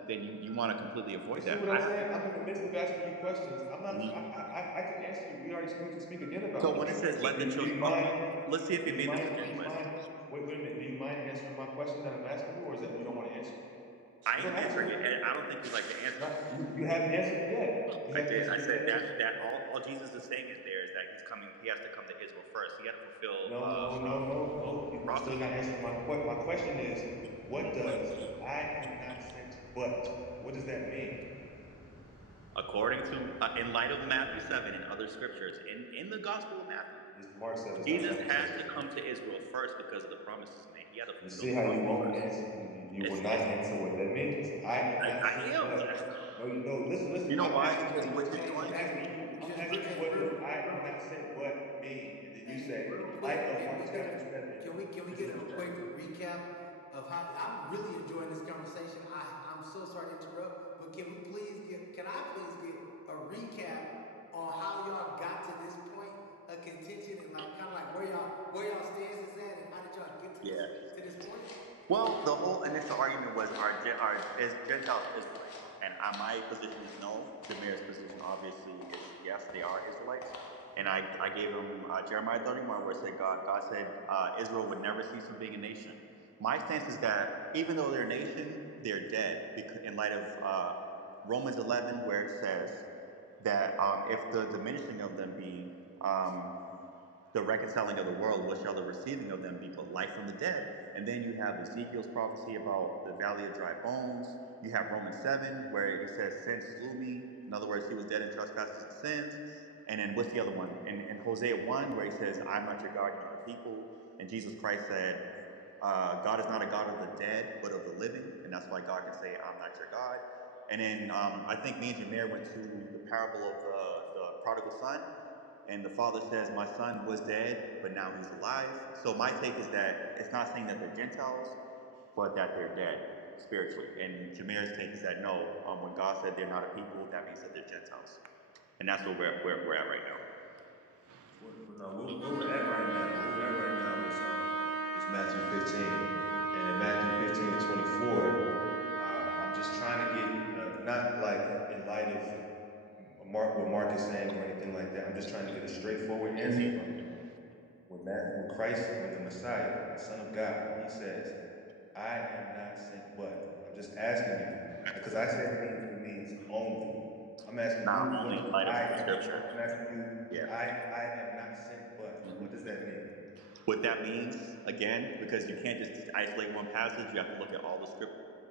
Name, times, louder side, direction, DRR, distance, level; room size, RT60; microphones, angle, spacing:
voice 1, 0.1-1.9 3.2-3.6 3.9-4.5 6.2-6.3 6.6-7.9 8.5-9.7 14.2-16.3 18.3-24.3 25.1-25.2 27.5-28.0 32.6-37.0 37.9-41.7 43.0-43.4 45.0-46.4 47.3-48.7 70.4-70.7 71.9-75.5 75.8-80.2 80.7-86.0 86.4-90.8 91.2-92.7 93.4-95.7 96.0-96.5 97.3-100.7 100.9-104.3 104.6-109.6 109.9-113.8 114.2-115.2 115.8-120.2 120.7-125.1 125.7-131.5 132.2-133.0 133.5-138.2 138.8-140.2 141.1-141.6 142.1-142.3 156.4-156.7 164.8-164.9 167.8-168.7 169.1-169.6 170.3-170.5 172.2-172.5 173.4-175.9 176.1-178.1, right 6 dB, 80° right, 8 dB, 0.3 m, -35 dB
voice 2, 1.3-7.0 7.4-8.1 8.9-9.9 10.3-13.4 14.4-14.9 16.2-17.7 18.1-18.8 23.5-27.0 27.4-29.5 29.7-29.9 30.4-31.1 37.2-38.2 38.5-38.6 41.2-45.8 46.4-48.1 48.7-54.0 54.3-54.6 55.5-55.6 141.4-144.6 144.9-146.0 146.5-148.3 148.7-151.4 151.7-152.3 153.0-156.9 157.9-161.3 161.9-163.4 163.6-164.6 165.0-166.9 167.5-168.3 168.6-170.1 170.5-173.0, equal, ahead, -4 dB, 0.8 m, -36 dB
sound 1, 23.6-34.6, equal, 15° left, 1.2 m, -55 dB
voice 3, 48.0-49.1 49.4-50.4 50.6-50.9 52.4-54.2 54.6-56.4 56.9-60.5 60.8-62.8 63.1-63.8 64.3-66.2 66.5-70.6 71.0-71.5 143.1-143.4, left 2 dB, 45° left, 0 dB, 0.6 m, -41 dB
sound 2, 71.2-73.1 73.3-74.3 74.6-76.4 76.7-77.1 77.4-77.7 78.1-78.4 78.8-79.1 79.5-79.9 80.2-80.6, left 2 dB, 80° left, 0.7 m, -48 dB
Trumpet, 142.2-150.4, right 4 dB, 60° right, 1.1 m, -35 dB
6.3 x 5.5 x 2.8 m, 2.8 s
head